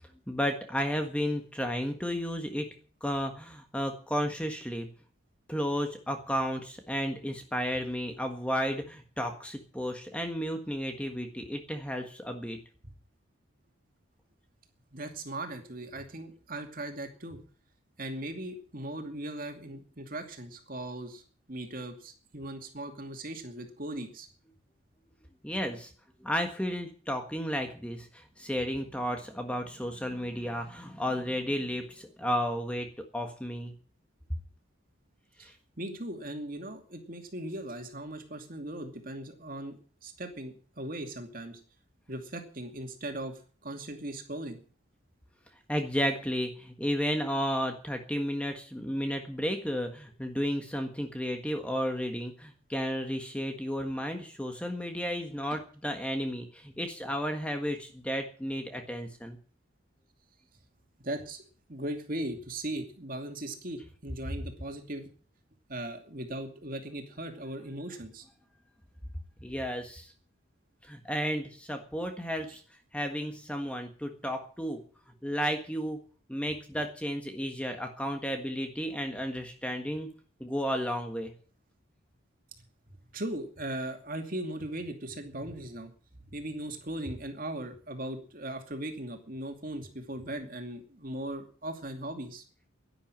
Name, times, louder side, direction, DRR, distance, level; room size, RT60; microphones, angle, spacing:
voice 1, 0.3-2.7 3.0-4.9 5.5-12.6 25.4-25.9 26.2-33.7 35.4-35.5 45.7-59.4 69.4-70.1 70.8-72.6 72.9-74.8 75.2-76.0 76.3-80.1 80.4-81.3, equal, 5° left, 5 dB, 1.5 m, -33 dB
voice 2, 14.9-17.4 18.0-21.2 21.5-24.3 35.4-41.6 42.1-44.6 55.5-55.6 61.0-61.4 61.7-65.1 65.7-68.2 72.5-72.6 83.1-85.9 86.2-92.4, right 1 dB, 45° right, 5 dB, 2.6 m, -38 dB
11.5 x 10.5 x 9.0 m, 0.42 s
head